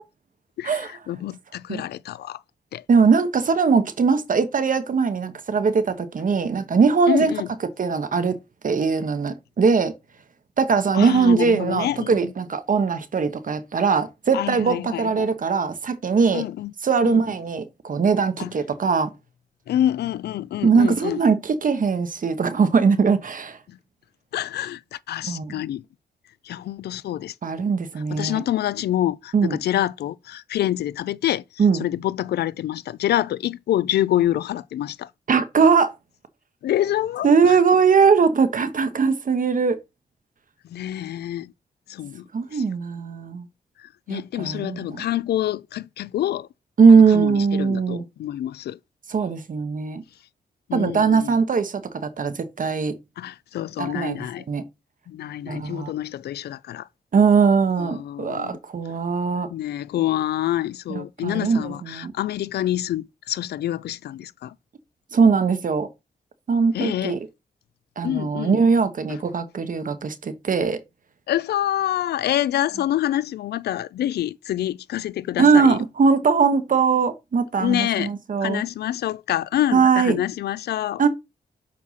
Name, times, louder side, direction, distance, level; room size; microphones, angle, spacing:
voice 1, 0.6-2.4 2.7-2.8 7.1-7.5 10.9-12.3 14.3-15.3 16.3-16.7 17.0-17.2 18.4-18.5 19.7-21.2 23.7-23.8 24.3-25.8 26.4-27.3 28.1-31.4 31.8-35.1 36.6-37.6 40.7-41.5 41.9-42.3 42.5-42.6 44.1-46.5 47.1-48.8 50.7-51.3 53.2-54.4 55.1-56.9 57.8-58.6 59.5-64.5 66.7-67.2 68.0-68.6 71.3-75.8 77.6-78.1 78.4-81.0, left 12 dB, 90° left, 0.4 m, -26 dB
voice 2, 2.9-7.3 7.8-8.4 8.6-9.9 10.6-16.4 16.8-19.1 20.6-23.6 25.3-25.5 27.4-28.4 29.3-29.6 31.6-31.8 35.3-35.9 37.2-39.8 42.3-43.5 44.1-45.0 46.8-48.0 49.1-50.0 50.7-52.9 53.8-54.2 54.5-54.6 55.5-55.9 57.1-59.5 60.9-62.1 65.1-65.9 66.5-67.2 68.0-70.8 75.4-78.6 79.7-80.2 81.0-81.1, right 5 dB, 55° right, 1.1 m, -20 dB
6.2 x 4.4 x 5.6 m
cardioid pair, 70°, 16 cm